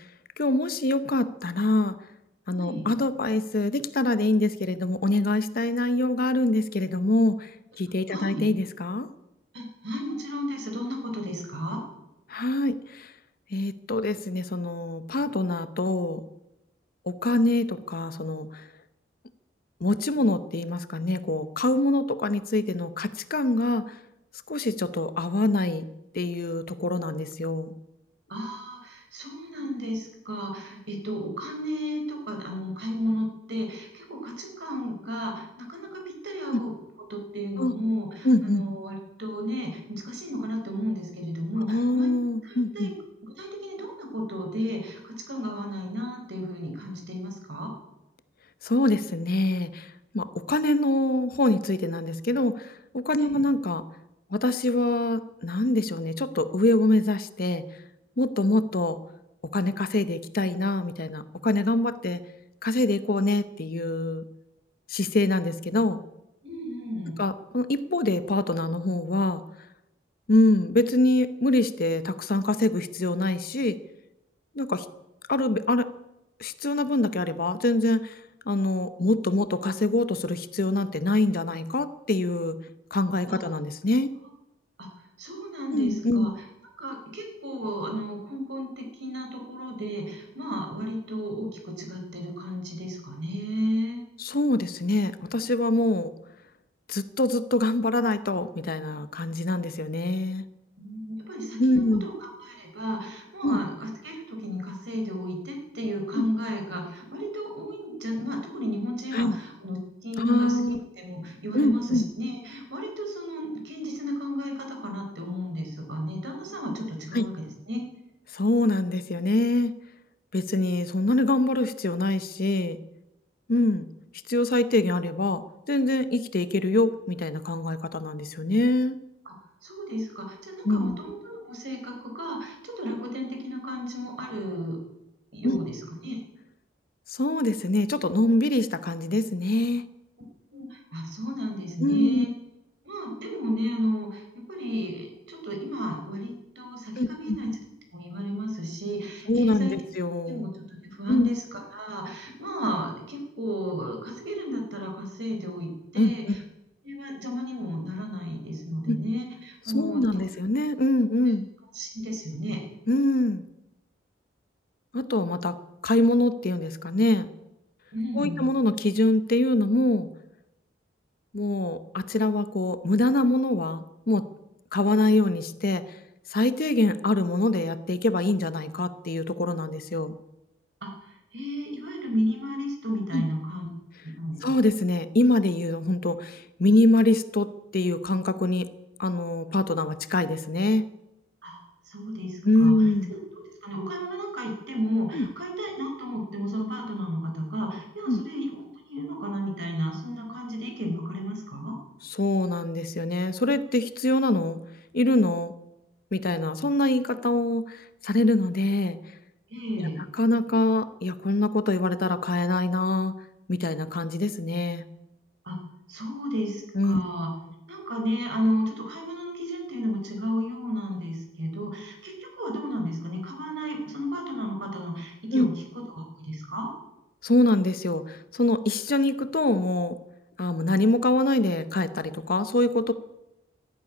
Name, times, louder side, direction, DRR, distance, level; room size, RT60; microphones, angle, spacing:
voice 1, 0.4-2.0 2.5-7.5 7.8-9.1 12.3-13.1 13.5-16.2 17.1-18.6 19.8-24.0 24.5-25.8 26.1-27.7 36.5-36.6 37.6-37.7 38.2-38.6 41.7-42.9 48.6-49.9 50.1-53.8 54.3-57.6 58.2-59.0 59.5-62.2 62.6-64.2 64.9-66.0 67.2-69.4 70.3-73.8 74.5-74.8 75.3-75.9 76.4-78.1 78.5-82.6 82.9-84.1 85.7-86.4 94.2-96.1 96.9-100.4 101.6-102.1 103.4-103.6 106.1-106.2 109.1-109.4 110.2-110.8 111.5-112.0 117.1-117.3 118.3-119.7 120.3-122.8 123.5-123.9 124.3-129.0 130.6-131.0 135.4-135.6 137.1-139.8 141.8-142.2 147.0-147.4 149.3-150.4 151.1-151.3 156.0-156.4 158.9-159.0 159.7-161.5 162.9-163.4 164.9-165.6 165.8-167.3 168.1-170.1 171.3-174.2 174.7-175.8 176.3-180.2 183.1-183.2 184.4-187.5 187.7-188.7 189.0-190.9 192.4-193.1 195.1-195.3 198.1-198.2 202.1-204.6 204.9-205.5 206.1-209.0 209.8-209.9 210.2-213.1 213.5-214.8 216.7-217.0 225.3-225.5 227.2-229.9 230.4-232.9, left 2 dB, 55° left, 14 dB, 0.9 m, -24 dB
voice 2, 2.5-2.9 8.1-8.4 9.5-11.8 28.3-36.7 37.1-42.1 42.4-42.9 43.2-47.7 53.2-53.4 66.4-67.2 83.3-83.4 84.8-84.9 85.2-86.3 86.8-94.0 100.8-110.6 111.0-117.3 117.7-117.8 129.3-129.4 129.6-134.8 135.3-136.2 140.5-142.3 142.8-147.5 147.9-149.7 150.3-156.4 156.8-160.2 161.7-162.6 167.9-168.4 180.8-183.7 184.0-184.4 191.4-191.6 191.9-192.8 193.6-201.7 209.5-210.0 215.4-215.6 215.9-217.3 217.7-225.5 226.2-226.7, equal, 70° right, 4 dB, 4.4 m, -33 dB
12.5 x 11.5 x 9.7 m, 0.92 s
head